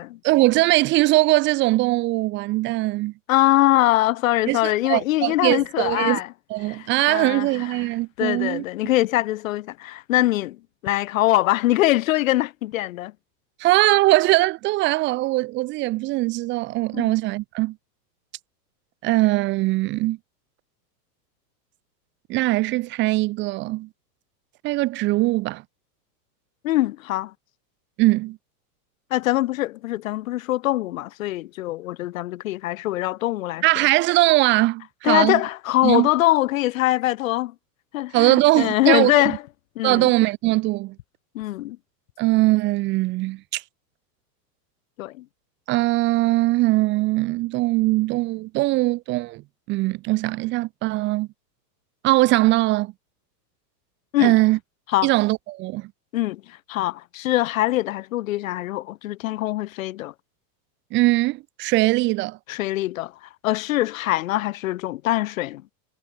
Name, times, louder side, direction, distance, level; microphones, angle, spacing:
voice 1, 0.2-3.1 4.5-4.6 4.9-6.2 6.5-8.6 13.6-17.7 19.0-20.2 22.3-23.9 24.6-25.6 28.0-28.4 33.6-35.4 35.8-36.1 38.1-39.4 39.8-40.9 42.2-43.6 45.7-49.4 49.7-51.3 52.0-52.9 54.2-54.6 55.0-55.9 60.9-62.4, right 19 dB, 20° right, 1.5 m, -21 dB
voice 2, 3.3-6.3 6.6-7.7 8.2-10.6 10.8-13.1 16.9-17.1 26.6-27.3 29.1-33.6 35.0-37.5 37.9-39.4 39.8-40.1 41.3-41.8 45.0-45.2 54.1-54.3 54.9-55.1 56.1-60.1 62.5-65.6, left 16 dB, 55° left, 1.4 m, -23 dB
supercardioid pair, 175°, 50 cm